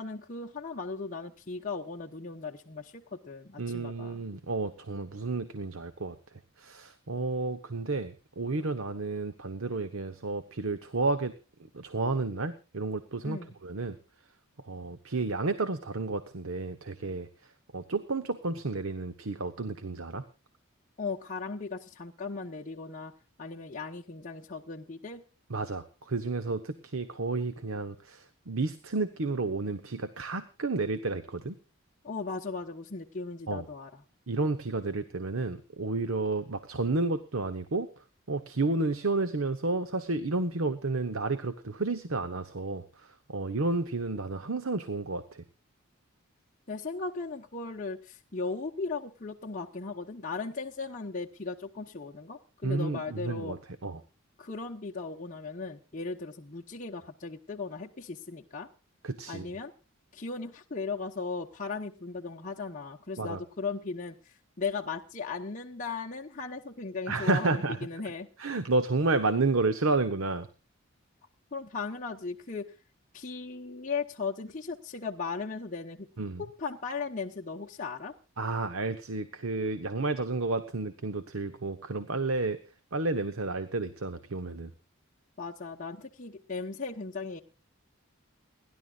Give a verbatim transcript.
나는 그 하나만으로도 나는 비가 오거나 눈이 온 날이 정말 싫거든, 아침마다. 음, 어, 정말 무슨 느낌인지 알 것 같아. 어, 근데 오히려 나는 반대로 얘기해서 비를 좋아하게, 좋아하는 날? 이런 걸 또 생각해 응, 보면은, 어, 비의 양에 따라서 다른 것 같은데 되게 어, 조금 조금씩 내리는 비가 어떤 느낌인지 알아? 어, 가랑비 같이 잠깐만 내리거나 아니면 양이 굉장히 적은 비들? 맞아. 그 중에서 특히 거의 그냥 미스트 느낌으로 오는 비가 가끔 내릴 때가 있거든? 어, 맞아, 맞아. 무슨 느낌인지 어, 나도 알아. 이런 비가 내릴 때면은 오히려 막 젖는 것도 아니고, 어, 기온은 시원해지면서 사실 이런 비가 올 때는 날이 그렇게 흐리지가 않아서, 어, 이런 비는 나는 항상 좋은 것 같아. 내 생각에는 그거를 여우비라고 불렀던 것 같긴 하거든. 날은 쨍쨍한데 비가 조금씩 오는 거? 근데 너 음, 맞는 것 말대로 같아. 어, 그런 비가 오고 나면은 예를 들어서 무지개가 갑자기 뜨거나 햇빛이 있으니까 그치. 아니면 기온이 확 내려가서 바람이 분다던가 하잖아. 그래서 나도 맞아. 그런 비는 내가 맞지 않는다는 한에서 굉장히 좋아하는 비기는 해. 너 정말 맞는 거를 싫어하는구나. 그럼 당연하지. 그 비에 젖은 티셔츠가 마르면서 내는 그 음. 꿉꿉한 빨래 냄새 너 혹시 알아? 아, 알지. 그 양말 젖은 것 같은 느낌도 들고 그런 빨래 빨래 냄새 날 때도 있잖아. 비 오면은. 맞아. 난 특히 냄새에 굉장히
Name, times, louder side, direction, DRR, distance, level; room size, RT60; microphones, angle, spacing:
voice 1, 0.0-4.2 13.2-13.5 21.0-23.1 23.4-25.2 32.0-34.0 46.7-53.6 54.4-58.7 59.3-59.7 60.1-68.3 71.5-72.7 73.1-76.1 76.4-78.1 85.4-87.4, left 4 dB, 40° left, 0 dB, 1.0 m, -37 dB
voice 2, 3.6-6.1 6.6-11.3 11.7-14.0 14.6-17.3 17.7-20.2 25.5-31.5 33.5-33.6 34.3-37.9 38.3-45.4 52.6-54.0 59.0-59.5 63.2-63.4 67.1-67.8 68.4-70.5 76.2-76.4 78.4-82.6 82.9-84.7, right 3 dB, 80° right, 10 dB, 1.0 m, -31 dB
29.5 x 11.5 x 2.4 m, 0.31 s
head